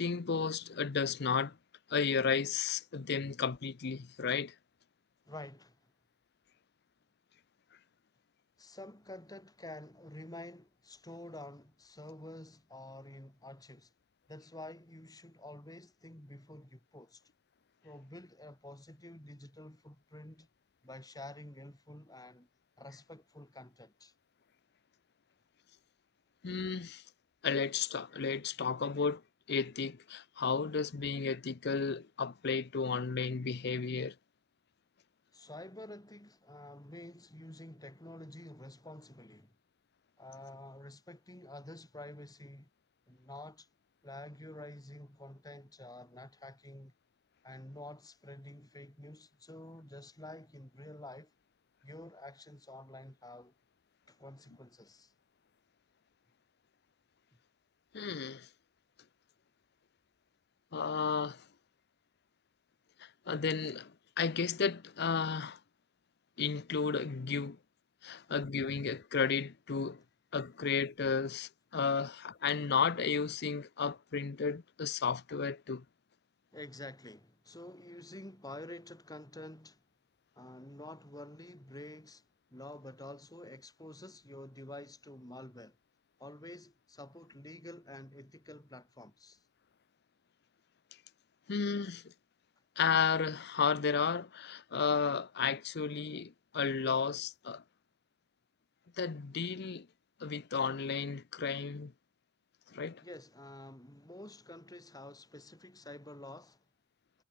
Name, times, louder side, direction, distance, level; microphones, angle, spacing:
voice 1, 0.0-1.6 1.9-4.5 26.4-27.0 27.4-29.2 29.5-34.2 57.9-58.5 60.7-61.5 63.0-65.6 66.4-67.6 68.0-70.0 70.3-75.8 91.5-92.1 92.8-97.6 99.0-99.9 100.2-101.9 102.7-103.0, left 5 dB, 60° left, 0.6 m, -33 dB
voice 2, 5.3-5.8 8.6-13.9 14.3-17.2 17.8-20.5 20.8-22.5 22.8-24.1 35.3-39.5 40.2-42.7 43.1-43.7 44.0-46.9 47.4-51.3 51.8-53.5 54.1-55.1 68.0-68.2 76.5-79.8 80.4-82.2 82.5-85.8 86.2-89.4 103.0-106.6, left 1 dB, 20° left, 3.6 m, -49 dB
head